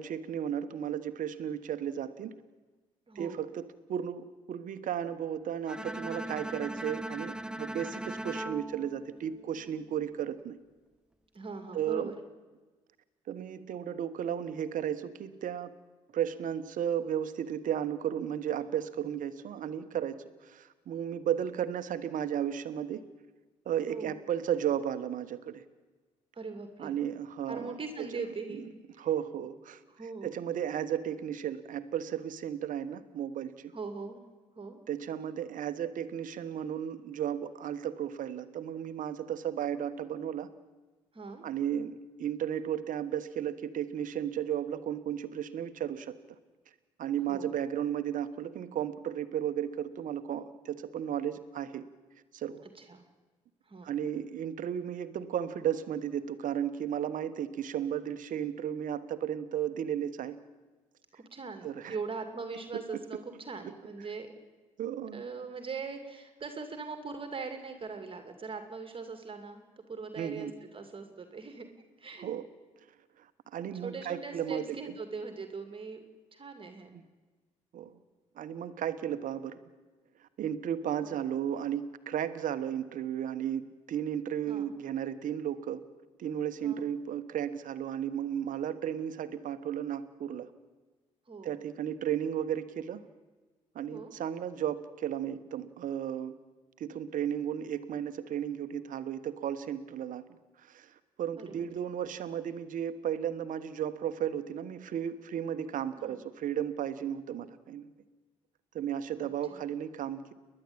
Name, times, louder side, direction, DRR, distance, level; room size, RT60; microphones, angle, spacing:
voice 1, 0.0-2.3 3.1-10.6 11.7-12.1 13.3-15.7 16.1-23.0 23.6-25.6 26.8-28.1 29.0-29.8 30.2-33.7 34.9-40.5 41.4-46.2 47.0-51.8 52.3-52.6 53.8-60.4 61.6-61.9 63.6-63.7 64.8-65.2 70.2-70.5 72.2-72.5 73.2-73.3 73.5-74.6 76.9-77.0 77.7-78.0 78.4-79.6 80.4-85.8 86.2-90.5 91.4-93.0 93.7-96.3 96.8-100.2 100.7-100.9 101.2-107.9 108.7-110.3, right 9 dB, 60° right, 13 dB, 1.2 m, -34 dB
voice 2, 3.1-3.4 11.3-12.2 23.9-24.1 26.3-26.9 27.5-28.7 29.0-29.1 29.9-30.3 33.7-34.2 34.6-34.8 41.1-41.4 47.3-47.6 52.7-53.1 53.7-53.9 61.1-64.3 65.1-71.7 72.0-72.3 73.7-76.0 76.3-77.0 81.0-81.2 84.5-84.7 86.6-86.8 91.3-91.5 93.9-94.1 101.4-101.6 106.0-106.2 109.2-109.6, right 4 dB, 35° right, 6 dB, 2.4 m, -41 dB
Bowed string instrument, 5.7-9.8, right 1 dB, 5° right, 0.7 m, -39 dB
29.5 x 11.0 x 8.7 m, 1.3 s
hypercardioid pair, 50°, 15 cm